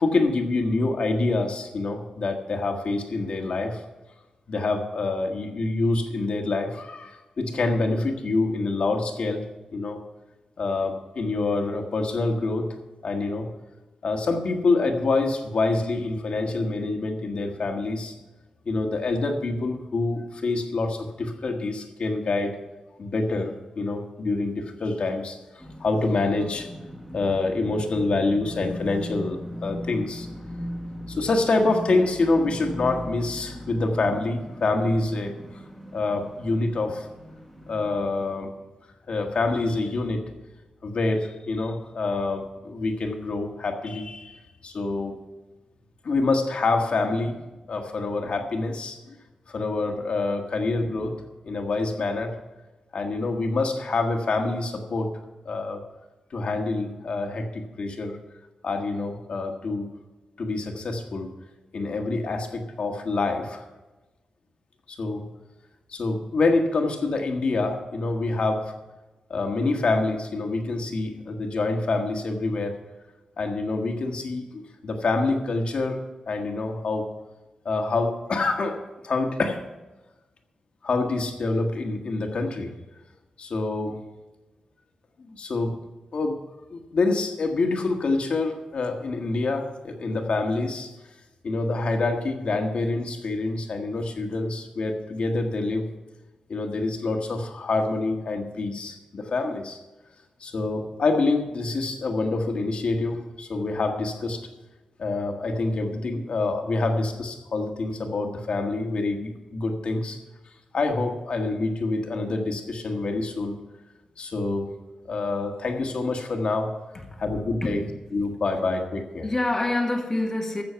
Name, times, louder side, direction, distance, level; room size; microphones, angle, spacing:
voice 1, 0.0-3.8 4.5-9.5 9.7-10.0 10.6-12.7 13.0-13.5 14.0-18.1 18.6-22.5 23.0-25.4 25.8-26.7 27.1-30.3 31.1-35.4 35.9-37.1 37.7-38.5 39.1-40.2 40.8-45.2 46.0-47.3 47.7-49.2 49.5-52.3 52.9-55.1 55.4-55.8 56.3-58.2 58.6-59.9 60.4-61.3 61.7-63.6 64.9-65.3 65.9-68.7 69.3-72.7 73.4-76.0 76.3-77.1 77.6-78.8 79.0-79.6 80.8-82.7 83.4-84.0 85.2-85.8 86.1-86.4 86.7-90.9 91.4-95.9 96.5-99.8 100.4-104.4 105.0-110.2 110.7-113.5 114.2-114.7 115.1-116.7 117.2-117.8 118.1-119.3, left 3 dB, 55° left, 1.6 m, -26 dB
sound 1, 25.6-38.0, equal, ahead, 1.5 m, -38 dB
voice 2, 119.2-120.6, left 2 dB, 20° left, 1.3 m, -26 dB
15.0 x 6.8 x 5.8 m
wide cardioid pair, 160°, 2 cm